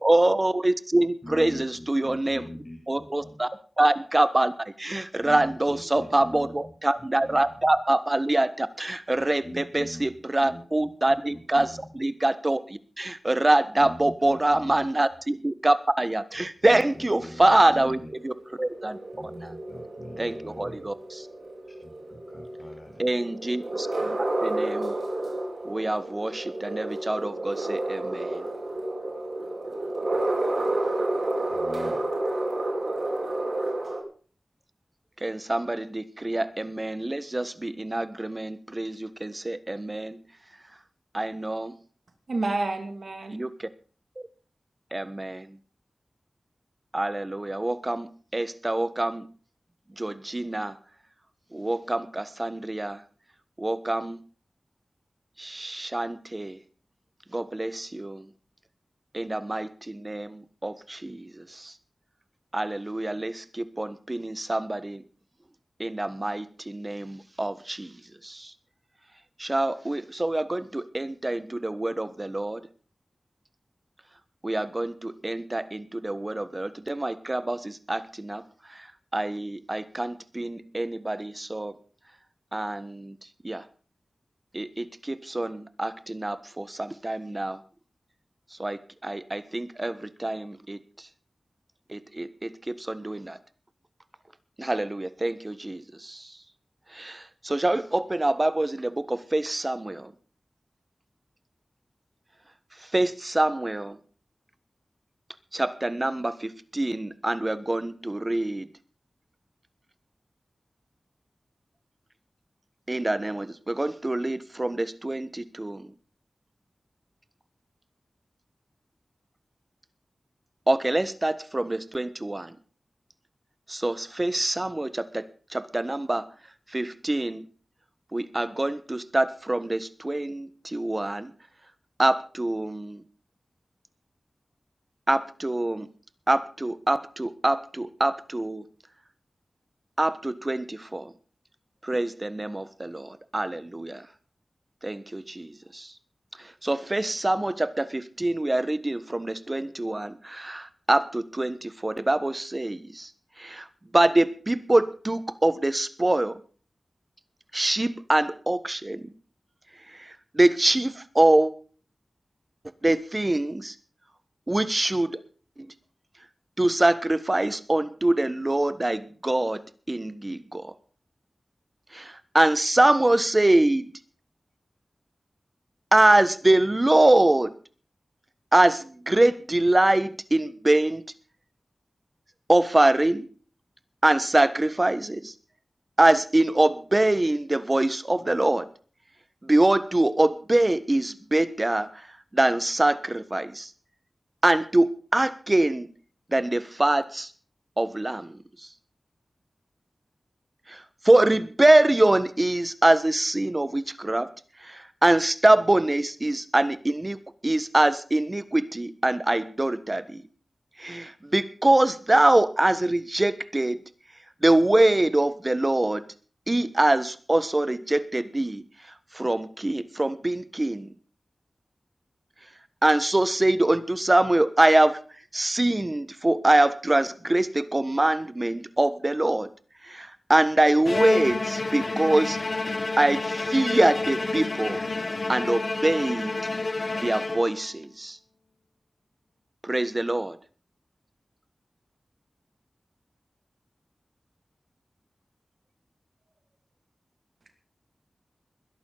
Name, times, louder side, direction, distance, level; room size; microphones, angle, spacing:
voice 1, 0.0-2.5 2.9-3.5 3.8-19.0 19.4-19.5 20.2-21.3 23.0-24.9 25.6-28.5 35.2-40.2 41.1-41.7 43.3-43.7 44.9-45.4 46.9-49.3 50.0-50.8 51.5-53.0 53.6-54.2 55.4-56.6 57.3-58.3 59.1-61.7 62.5-65.0 65.8-68.0 68.2-68.5 69.4-72.6 74.4-78.4 78.7-78.9 79.1-81.7 82.5-83.1 83.4-83.6 84.5-87.6 88.6-91.1 91.9-93.4 94.6-96.3 96.9-100.1 102.9-104.0 105.5-108.7 112.9-115.9 120.7-122.6 123.7-125.2 125.5-126.3 126.7-127.5 128.1-131.3 132.0-133.0 135.1-135.9 136.3-138.6 140.0-141.1 141.8-144.1 144.8-145.9 146.4-153.1 153.4-153.7 153.9-156.4 157.5-159.1 159.9-161.5 162.8-163.7 164.5-165.2 165.6-165.7 166.6-169.6 169.9-170.7 171.9-173.9 175.9-177.5 178.5-181.0 182.5-183.3 184.0-185.3 186.0-188.7 189.4-192.1 192.3-193.7 194.4-195.9 196.3-197.3 197.8-198.4 200.7-204.3 204.6-210.2 210.8-213.8 214.4-216.0 216.5-218.6 219.1-220.9 222.8-225.0 225.3-229.5 229.8-232.4 233.0-234.8 235.3-236.3 237.0-238.2 239.6-240.4, right 1 dB, 30° right, 1.4 m, -24 dB
voice 2, 1.2-3.4 5.2-6.7 7.2-7.7 9.1-10.1 10.4-12.0 13.8-14.8 16.6-18.1 19.1-20.9 21.8-23.1 31.5-32.0, left 1 dB, 40° left, 3.3 m, -42 dB
sound 1, 16.6-34.0, right 2 dB, 60° right, 4.1 m, -31 dB
voice 3, 42.3-43.4, right 2 dB, 80° right, 2.7 m, -29 dB
Bowed string instrument, 230.8-237.8, left 3 dB, 55° left, 1.2 m, -29 dB
21.0 x 11.5 x 4.1 m
wide cardioid pair, 55°, 0 cm